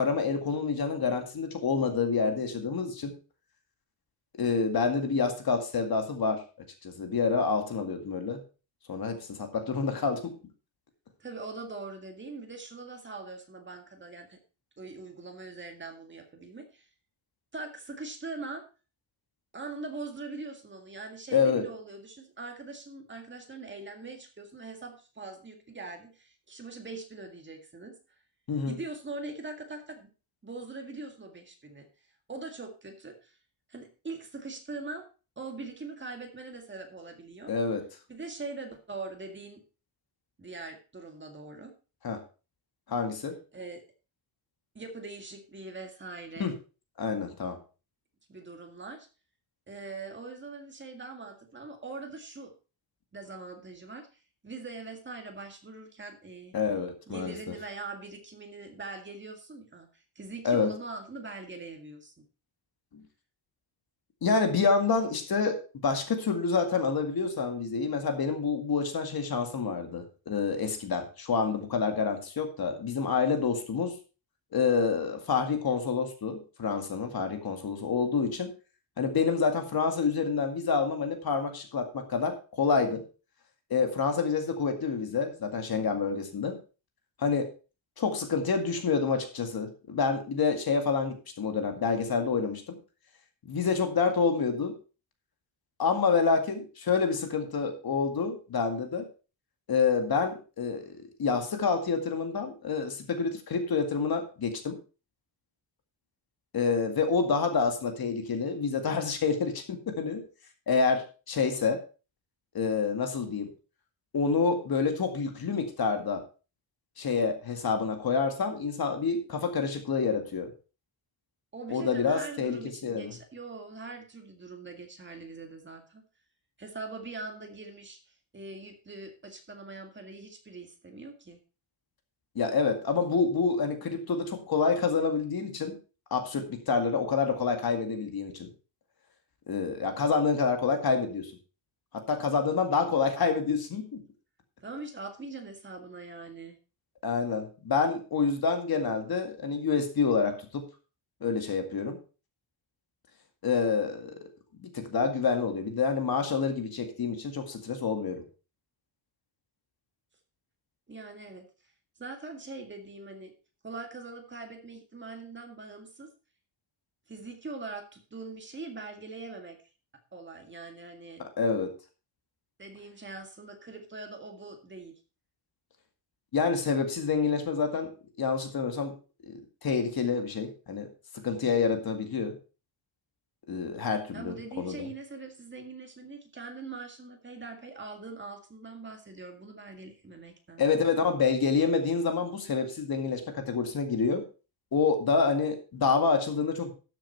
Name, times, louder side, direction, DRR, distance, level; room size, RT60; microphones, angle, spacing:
voice 1, 0.0-3.1 4.4-6.4 6.8-8.4 8.9-10.3 21.3-21.6 28.5-28.8 37.5-37.8 42.0-42.2 42.9-43.4 46.4-46.5 47.0-47.6 56.5-57.4 60.4-60.7 62.9-63.0 64.2-65.6 65.8-74.0 74.5-78.5 79.0-83.0 83.7-86.6 87.2-87.5 88.0-92.8 93.5-94.7 95.8-99.1 99.7-104.8 106.5-110.2 110.7-111.8 112.5-113.5 114.1-116.2 117.0-120.5 121.7-123.1 132.4-135.8 136.1-138.5 139.5-141.3 141.9-144.0 147.0-150.6 151.2-152.0 153.4-154.1 154.6-158.2 171.4-171.7 176.3-177.9 178.2-178.9 179.3-180.9 181.1-182.3 183.5-184.9 190.6-194.2 194.7-196.7, left 5 dB, 50° left, 6 dB, 2.1 m, -28 dB
voice 2, 11.2-14.4 14.8-16.9 17.5-18.6 19.5-28.0 28.6-30.1 30.4-31.9 32.3-33.4 33.7-35.1 35.4-37.5 38.1-39.6 40.4-41.7 43.5-43.8 44.7-46.5 48.3-49.1 49.7-52.5 53.1-54.1 54.4-56.6 57.1-62.2 121.5-126.0 126.6-131.4 144.6-146.6 160.9-161.5 162.0-163.4 163.6-166.1 167.1-169.6 170.1-171.2 172.6-175.0 184.1-190.6, right 3 dB, 25° right, 4 dB, 1.9 m, -42 dB
13.0 x 7.5 x 4.3 m, 0.33 s
wide cardioid pair, 175°, 47 cm